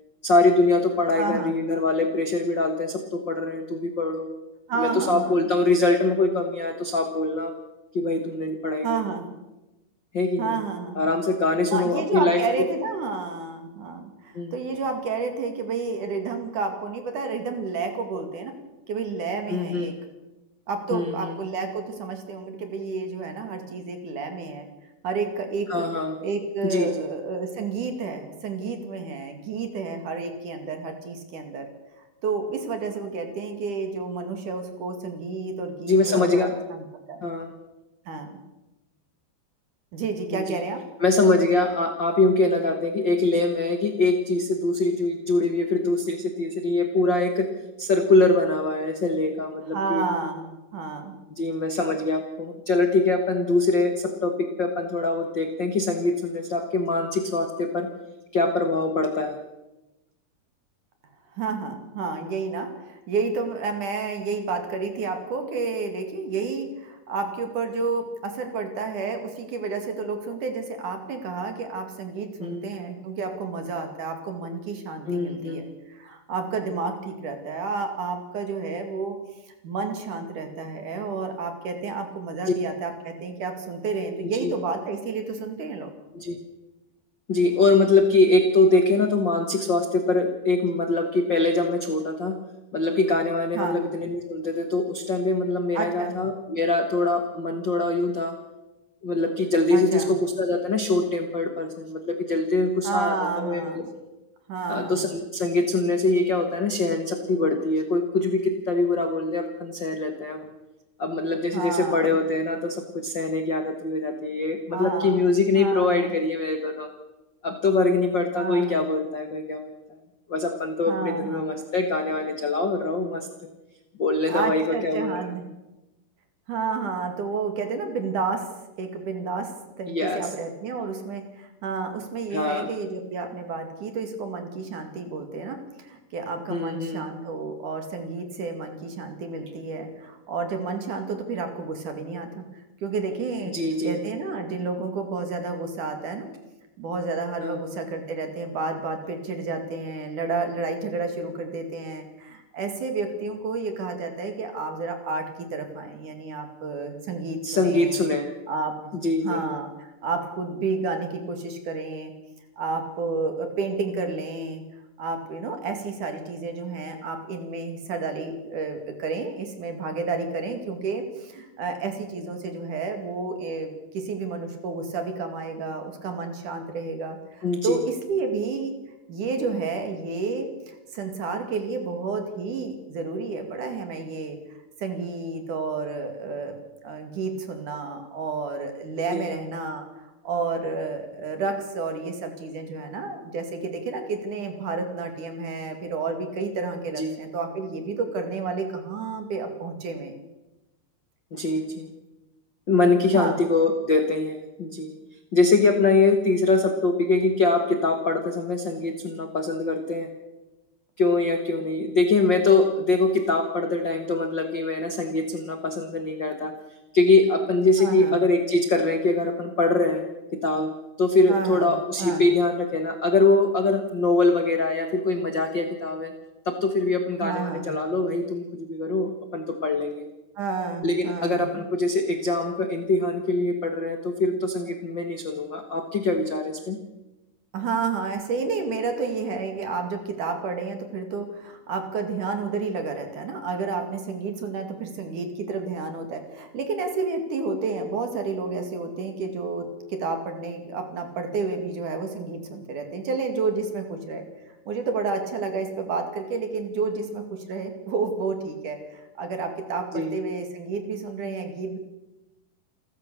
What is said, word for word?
सारी दुनिया तो पढ़ाई हाँ, कर रही हाँ। है, घर वाले प्रेशर भी डालते हैं, सब तो पढ़ रहे हैं, तू भी पढ़। हाँ, मैं तो हाँ, साफ हाँ। बोलता हूँ रिज़ल्ट में कोई कमी आए तो साफ बोलना कि भाई तुमने पढ़ाई हाँ, नहीं हाँ। की। है कि हाँ, नहीं? हाँ, हाँ। आराम से गाने हाँ, सुनो, ये जो अपनी आप लाइफ़ कह रहे को थे ना हाँ, हाँ। तो हुँ। ये जो आप कह रहे थे कि भई रिदम का आपको नहीं पता है, रिदम लय को बोलते हैं ना, कि भई लय में हुँ, है हुँ। एक। अब तो हुँ, आपको हुँ। लय को तो समझते होंगे कि भई ये जो है ना हर चीज़ एक लय में है। हर एक का एक हाँ, हाँ। एक जी, जी। अ अ, संगीत है, संगीत में है, गीत है हर एक के अंदर, हर चीज़ के अंदर। तो इस वजह से वो कहते हैं कि जो मनुष्य है उसको संगीत और जी, मैं गीत समझ बड़ा गया। पसंद होता है। हाँ। हाँ। जी, जी, क्या जी, कह रहे हैं आप? मैं समझ गया। आ आप यूँ कहना चाहते हैं कि एक लेम है कि एक चीज़ से दूसरी चीज़ जुड़ी हुई है, फिर दूसरी से तीसरी, ये पूरा एक सर्कुलर बना हुआ है, ऐसे ले का मतलब कि हाँ, हाँ। जी, मैं समझ गया आपको। चलो ठीक है, अपन दूसरे सब टॉपिक पे अपन थोड़ा वो देखते हैं कि संगीत सुनने से आपके मानसिक स्वास्थ्य पर क्या प्रभाव पड़ता है? हाँ, हाँ, हाँ, यही ना, यही तो अ, मैं यही बात कर रही थी आपको कि देखिए यही आपके ऊपर जो असर पड़ता है, उसी की वजह से तो लोग सुनते हैं। जैसे आपने कहा कि आप संगीत सुनते हुँ। हैं क्योंकि आपको मज़ा आता है, आपको मन की शांति हुँ, मिलती है, हुँ। आपका दिमाग ठीक रहता है, आ आपका जो है वो मन शांत रहता है और आप कहते हैं आपको मज़ा जी। भी आता है, आप कहते हैं कि आप सुनते रहें, तो यही तो जी। बात है, इसीलिए तो सुनते हैं लोग। जी। जी, और मतलब कि एक तो देखें ना तो मानसिक स्वास्थ्य पर एक मतलब कि पहले जब मैं छोटा था, मतलब कि गाने-वाने हाँ, मतलब इतने नहीं सुनते थे, तो उस टाइम पे मतलब मेरा क्या अच्छा, था, मेरा थोड़ा मन थोड़ा यूँ था, मतलब कि जल्दी से अच्छा। जिसको गुस्सा आ जाता है ना शॉर्ट टेम्पर्ड पर्सन मतलब कि जल्दी गुस्सा हाँ, आता है मेरे हाँ। हाँ, अ, तो हाँ। संग संगीत सुनने से ये क्या होता है ना सहनशक्ति बढ़ती है, कोई कुछ भी कितना भी बुरा बोल दे अपन सह लेते हैं हम। अब मतलब जैसे-जैसे बड़े हाँ। होते हैं ना तो सब कुछ सहने की आदत भी हो जाती है, ये मतलब कि हाँ, म्यूज़िक ने हाँ, प्रोवाइड हाँ। करी है मेरे को तो। अब तो फ़र्क नहीं पड़ता कोई क्या हाँ, बोलता है, कोई क्या बोलता है। बस अपन तो अपनी हाँ, धुन में हाँ। मस्त है, गाने-वाने चलाओ, रहो मस्त। बोलने दो भाई को अच्छा, क्या अच्छा, हाँ, बोलना है। न हाँ, हाँ, तो वो कहते हैं ना बिंदास एक बिंदास तरीके से आप यस। रहती हैं और उसमें हाँ, उसमें ये है कि हाँ। ये जो अभी आपने बात की तो इसको मन की शांति बोलते हैं ना, कि आपका हुँ, मन शांत हुँ। हो और संगीत से मन की शांति मिलती है और जब मन शांत हो तो फिर आपको गुस्सा भी नहीं आता। क्योंकि देखिए, जी, जी। कहते हैं ना जिन लोगों को बहुत ज़्यादा गुस्सा आता है ना, बहुत ज़्यादा हर वक़्त हाँ। गुस्सा करते रहते हैं, बात-बात पे चिढ़ जाते हैं, लड़ा लड़ाई-झगड़ा शुरू कर देते हैं। ऐसे व्यक्तियों को ये कहा जाता है कि आप ज़रा आर्ट की तरफ आएँ, यानी आप अ, संगीत संगीत सुनें, सुने। आप जी, जी। हाँ, आप खुद भी गाने की कोशिश करें, आप अ, पेंटिंग कर लें, आप यू नो ऐसी सारी चीज़ें जो हैं आप इनमें हिस्सादारी अ, करें, इसमें भागीदारी करें क्योंकि अ, ऐसी चीज़ों से जो है वो ए किसी भी मनुष्य को गुस्सा भी कम आएगा, उसका मन शांत रहेगा। जी। तो इसलिए भी ये जो है ये संसार के लिए बहुत ही ज़रूरी है, बड़ा अहम है ये संगीत और अ अ, गीत सुनना और लय में जी। रहना और अ, रक़्स और ये सब चीज़ें जो है ना, जैसे कि देखिए ना कितने भरतनाट्यम है, फिर और भी कई तरह के रक़्स हैं, जी। तो आखिर ये भी तो करने वाले कहाँ पे अब पहुँचे हुए हैं। जी, जी। मन की शांति हाँ। को देते हैं। जी। जैसे कि अपना ये तीसरा सब टॉपिक है कि क्या आप किताब पढ़ते समय संगीत सुनना पसंद करते हैं? क्यों या क्यों नहीं? देखिए मैं तो देखो किताब पढ़ते टाइम तो मतलब कि मैं ना संगीत सुनना पसंद नहीं करता। क्योंकि अपन जैसे हाँ, कि हाँ। अगर एक चीज़ कर रहे हैं कि अगर अपन पढ़ रहे हैं किताब, तो फिर हाँ, थोड़ा हाँ। उसी पे हाँ। ध्यान रखें ना। अगर वो अगर नॉवल वग़ैरह है या फिर कोई मज़ाकिया किताब है, तब तो फिर भी अपन हाँ, गाने-वाने हाँ। चला लो, भई तुम कुछ भी करो, अपन तो पढ़ लेंगे। हाँ, लेकिन हाँ, अगर हाँ। अपन को जैसे एग्ज़ाम का इम्तिहान के लिए पढ़ रहे हैं, तो फिर तो संगीत मैं नहीं सुनूँगा। आपके क्या विचार है इस पे? हाँ, हाँ, ऐसे ही नहीं मेरा तो ये है कि आप जब किताब पढ़ रही हैं तो फिर तो आपका ध्यान उधर ही लगा रहता है ना। अगर आपने संगीत सुनना है तो फिर संगीत की तरफ ध्यान होता है। लेकिन ऐसे व्यक्ति होते हैं, बहुत सारे लोग ऐसे होते हैं कि जो किताब पढ़ने अपना पढ़ते हुए भी जो है वो संगीत सुनते रहते हैं। चलें जो जिसमें खुश रहे। मुझे तो बड़ा अच्छा लगा इस पे बात करके लेकिन जो जिसमें खुश रहे वो वो ठीक है। अगर आप किताब जी। पढ़ते हुए संगीत भी सुन रहे हैं, गीत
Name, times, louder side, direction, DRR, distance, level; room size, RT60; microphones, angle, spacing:
voice 1, 0.2-4.2 4.7-7.5 7.9-9.0 10.1-10.6 10.9-12.4 14.3-14.5 19.5-19.9 20.9-21.3 25.7-26.2 26.6-27.0 35.9-36.5 37.2-37.5 40.3-40.6 41.0-47.5 47.8-50.0 51.4-57.9 58.3-59.4 72.4-72.6 75.1-75.7 82.5-82.6 84.2-84.5 86.1-86.4 87.3-92.4 92.7-98.3 99.0-103.8 104.7-110.5 111.0-116.9 117.4-119.7 120.3-123.3 124.0-125.3 129.9-130.2 132.3-132.7 136.5-137.1 143.4-143.9 147.4-147.6 157.4-158.3 159.0-159.4 177.4-177.8 189.1-189.3 196.9-197.1 201.3-201.9 202.7-204.9 205.3-210.1 211.0-216.5 216.9-220.0 220.3-220.7 221.0-226.1 226.4-230.0 230.8-236.8 259.9-260.2, left 3 dB, 85° left, 5 dB, 1.0 m, -23 dB
voice 2, 1.2-1.7 4.7-5.4 8.8-9.3 10.4-11.1 11.7-18.5 18.9-19.9 20.7-24.7 25.0-25.9 26.2-31.7 32.2-36.8 37.1-37.3 38.1-38.4 39.9-40.8 49.7-51.2 61.3-79.2 79.6-85.9 93.5-93.8 95.7-96.1 99.7-100.2 102.8-103.9 104.5-105.1 111.5-112.2 114.7-115.3 115.5-116.2 118.4-118.8 120.9-121.4 124.3-125.5 126.5-128.4 128.8-129.5 129.8-142.4 142.8-143.5 143.8-146.3 146.8-158.1 158.5-162.1 162.6-164.6 165.0-178.7 179.1-184.4 184.8-200.1 203.1-203.4 217.8-218.2 221.3-221.7 222.0-222.2 227.2-227.8 230.4-231.7 237.5-254.2 254.7-261.8, right 4 dB, 55° right, 6 dB, 3.5 m, -30 dB
28.5 x 14.0 x 6.9 m, 1.0 s
omnidirectional pair, 4.6 m